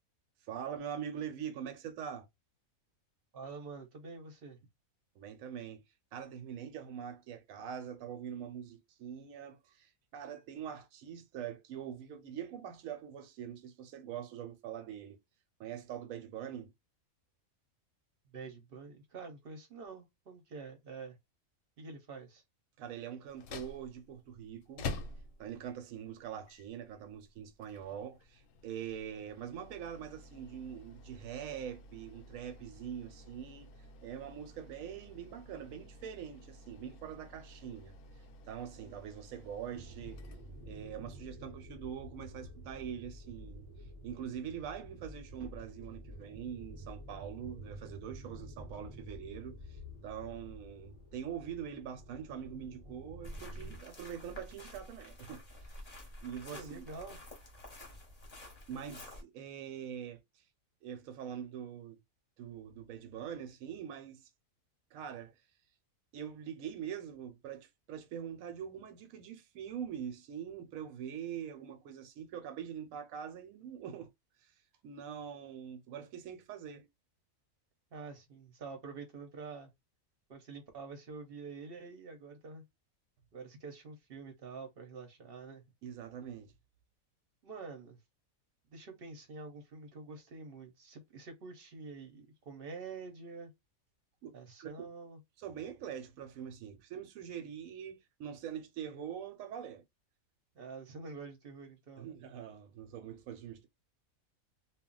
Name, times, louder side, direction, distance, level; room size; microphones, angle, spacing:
voice 1, 0.4-2.3 5.2-5.8 6.1-15.2 15.6-16.7 22.8-24.9 25.4-33.7 34.0-37.9 38.5-40.2 40.6-43.7 44.0-55.4 55.7-55.8 56.2-56.8 58.7-60.4 60.8-62.0 62.4-64.3 64.9-65.3 66.1-74.1 74.4-74.5 74.8-76.9 85.8-86.5 94.2-94.9 95.4-99.8 102.0-103.7, right 8 dB, 75° right, 1.0 m, -43 dB
voice 2, 3.3-4.6 18.3-21.2 21.8-22.4 56.5-57.2 77.9-79.7 80.3-82.6 83.3-85.6 87.4-88.0 88.7-93.5 94.3-95.2 100.5-102.1, right 4 dB, 50° right, 0.8 m, -47 dB
sound 1, 23.3-41.1, left 3 dB, 70° left, 0.9 m, -50 dB
sound 2, 39.7-53.8, equal, 20° right, 0.7 m, -50 dB
Gravel road walk, 53.2-59.2, left 1 dB, 35° left, 0.8 m, -49 dB
2.3 x 2.0 x 3.7 m
omnidirectional pair, 1.5 m